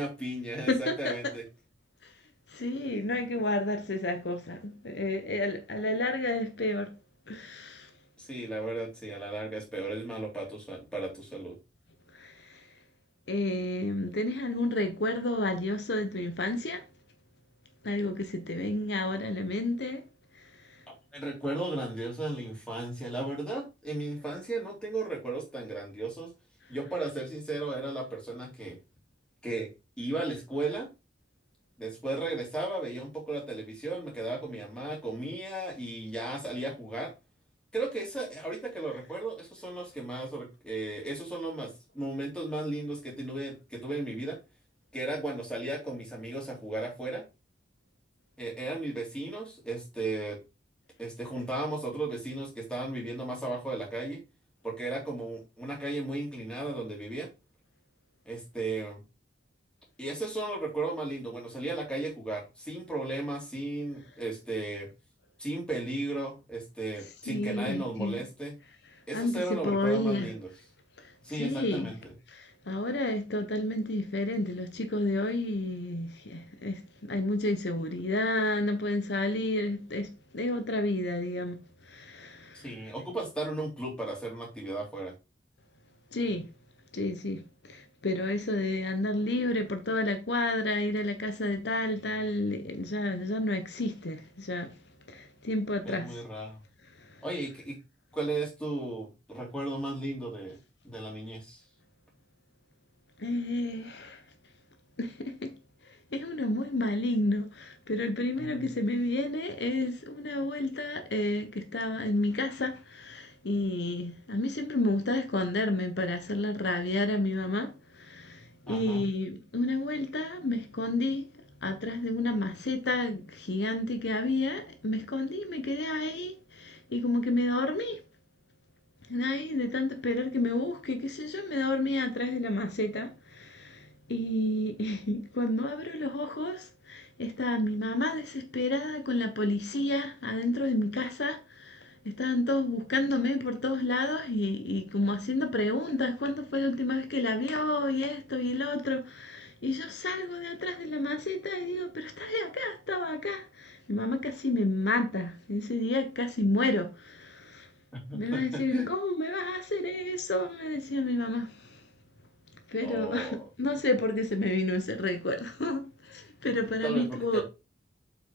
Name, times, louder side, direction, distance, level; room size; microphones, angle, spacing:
voice 1, 0.0-1.4 8.2-11.6 21.1-26.3 26.7-28.8 29.4-29.7 30.0-30.9 31.8-37.1 37.7-44.4 44.9-47.2 48.4-50.4 51.0-54.2 54.6-57.3 58.2-59.0 60.0-64.9 65.4-68.5 69.1-70.5 71.2-72.1 82.6-85.1 95.8-96.6 97.2-97.8 98.1-100.6 100.8-101.6 108.3-108.7 118.7-119.0 157.9-158.9 162.8-163.8 166.8-167.4, right 2 dB, 5° left, 3.4 m, -35 dB
voice 2, 0.7-1.1 2.0-2.1 2.5-6.9 7.3-7.9 12.1-12.6 13.3-16.8 17.8-20.0 20.3-20.8 67.3-68.2 69.1-70.3 71.0-71.9 72.3-82.7 86.1-86.5 86.9-94.7 95.1-96.2 97.1-97.2 103.2-104.2 105.0-105.5 106.1-121.3 121.6-128.0 129.1-157.7 158.1-161.8 162.7-167.4, left 2 dB, 65° left, 1.0 m, -30 dB
7.8 x 5.9 x 3.8 m
head